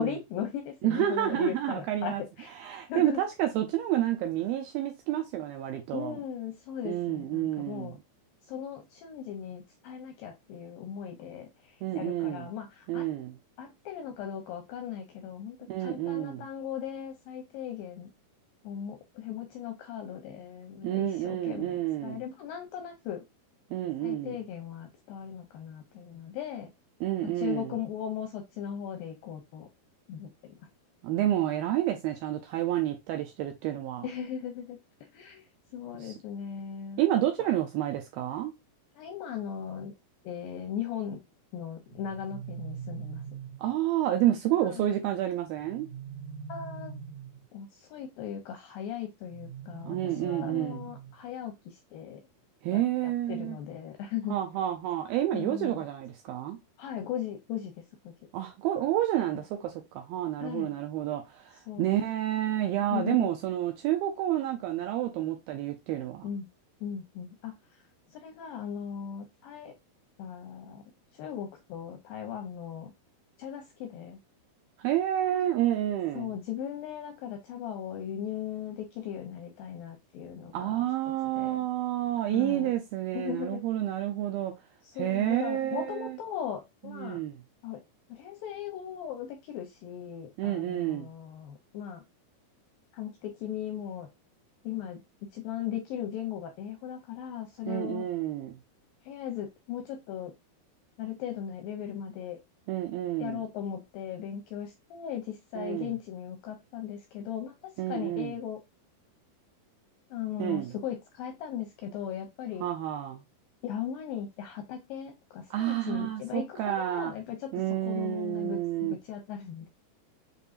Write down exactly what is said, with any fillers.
ノリノリですね。わかります。でも確かそっちの方がなんか身に染みつきますよね、割と。うん、そうですね。なんかもうその瞬時に伝えなきゃっていう思いでやるから、まあ合ってるのかどうかわかんないけど、本当に簡単な単語で最低限手持ちのカードで一生懸命伝えればなんとなく最低限は伝わるのかなというので、中国語もそっちの方で行こうと思ってます。でも偉いですね、ちゃんと台湾に行ったりしてるっていうのは。そうですね。今どちらにお住まいですか？今あの、えー、日本の長野県に住んでます。ああ、でもすごい遅い時間じゃありません？ああ、遅いというか早いというか、私はあの早起きしてやってるので。はあはあはあ。え、今よじとかじゃないですか？はい、ごじ、ごじです、ごじ。あ、ごじなんだ、そっかそっか。はあ、なるほど、なるほど。ねえ、いや、でも、その中国語をなんか習おうと思った理由っていうのは。うん、うん、あ、それが、あの、台、あ、中国と台湾の茶が好きで。へえ、うん、そう、自分でだから茶葉を輸入できるようになりたいなっていうのが一つで。ああ、いいですね。なるほど、なるほど。へえ。もともと、まあ、とりあえず英語できるし、あの、まあ、短期的にもう今一番できる言語が英語だから、それをとりあえずもうちょっとある程度のレベルまでやろうと思って勉強して実際現地に向かったんですけど、まあ、確かに英語あのすごい使えたんですけど、やっぱり山に行って畑とか産地に行けば行くからやっぱりちょっとそこの問題ぶち当たるんで。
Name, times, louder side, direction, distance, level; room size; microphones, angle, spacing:
voice 1, 0.0-3.2 5.9-8.0 8.4-13.1 13.6-18.1 18.6-23.2 24.0-26.7 27.2-29.7 30.1-30.5 34.0-35.5 35.7-37.0 37.4-37.5 39.0-39.9 40.2-41.2 41.5-43.2 44.7-44.9 46.5-46.9 47.5-52.2 52.7-54.4 55.3-55.8 56.8-57.7 58.0-58.1 60.4-60.7 61.7-62.0 62.9-63.3 66.2-66.5 66.8-67.8 68.1-69.8 70.2-70.8 71.1-72.9 73.4-74.2 76.1-80.7 81.3-81.6 82.3-82.7 83.1-83.6 84.8-87.2 87.6-87.8 88.1-92.0 92.9-94.1 94.6-95.0 95.3-98.1 99.0-100.3 101.0-102.4 103.2-108.6 110.1-112.7 113.6-117.5 117.8-119.7, left 9 dB, 80° left, 2.1 m, -38 dB
voice 2, 0.8-2.2 2.6-6.2 6.8-7.9 11.8-12.5 12.9-13.4 15.7-16.4 20.8-22.2 23.7-24.4 27.0-27.7 31.0-34.1 36.0-36.1 37.0-38.5 43.6-45.9 49.8-50.8 52.6-53.6 54.3-56.6 58.3-66.3 74.8-76.3 80.5-84.5 85.0-86.1 86.9-87.4 90.4-91.1 97.6-98.6 102.7-103.4 105.6-105.9 107.8-108.3 110.4-110.7 112.6-113.2 115.5-117.1 117.5-119.0, right 13 dB, 80° right, 2.2 m, -29 dB
sound 1, 41.9-43.9 45.6-47.5 49.3-51.2, right 6 dB, 65° right, 2.3 m, -42 dB
6.7 x 2.6 x 2.4 m
omnidirectional pair, 4.7 m